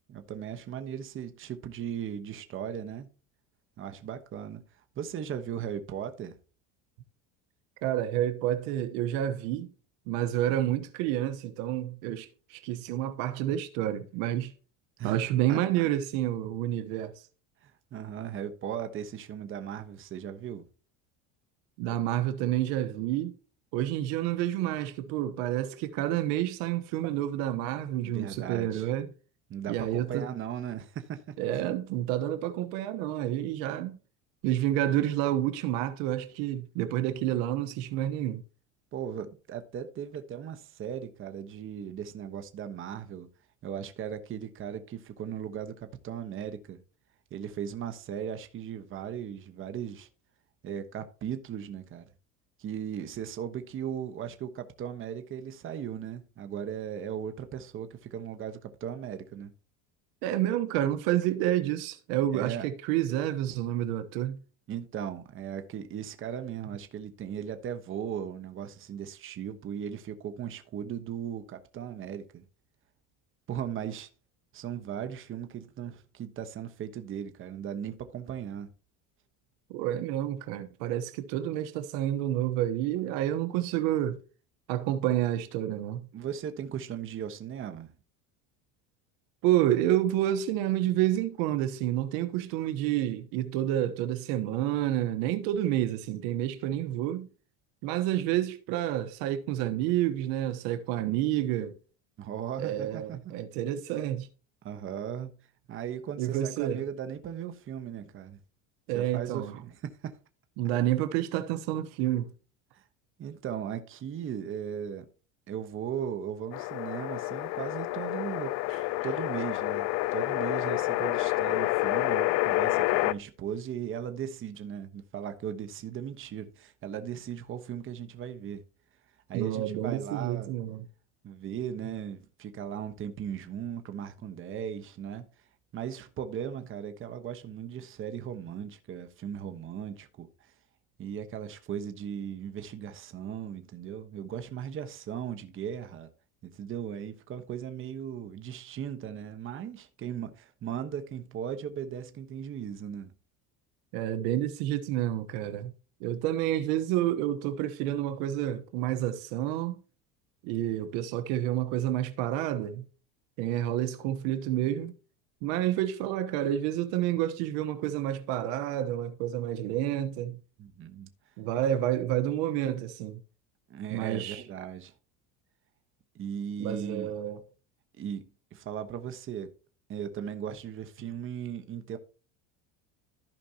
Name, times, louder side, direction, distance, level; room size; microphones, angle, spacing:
voice 1, 0.1-3.1 3.8-4.6 4.9-6.4 15.0-15.6 17.6-20.7 28.0-28.9 29.5-31.4 38.9-43.3 43.6-46.8 47.3-50.1 50.6-52.0 52.6-59.5 62.3-62.6 64.7-72.4 73.5-74.1 74.5-78.7 86.1-87.9 102.2-103.3 104.6-105.3 105.7-108.4 108.9-110.2 112.7-112.8 113.2-115.1 115.5-118.6 119.0-128.6 129.3-130.5 131.2-135.3 135.7-140.5 141.0-146.1 146.4-153.1 170.6-171.1 173.7-174.9 176.1-177.1 178.0-179.5 179.9-182.0, right 9 dB, 35° right, 1.2 m, -37 dB
voice 2, 7.8-9.7 10.1-14.5 15.0-17.2 21.8-23.4 23.7-29.1 29.7-30.2 31.4-34.0 34.4-38.4 60.2-64.4 79.7-84.2 84.7-86.1 89.4-97.3 97.8-101.7 102.6-104.3 106.2-106.8 108.9-109.6 110.6-112.3 129.3-130.9 153.9-155.7 156.0-159.8 160.4-162.8 163.4-164.9 165.4-170.4 171.4-173.2 173.9-174.4 176.6-177.4, right 12 dB, 70° right, 1.1 m, -29 dB
sound 1, 116.5-123.1, left 19 dB, 50° left, 0.4 m, -28 dB
15.0 x 5.2 x 2.9 m
cardioid pair, 135°, 35 cm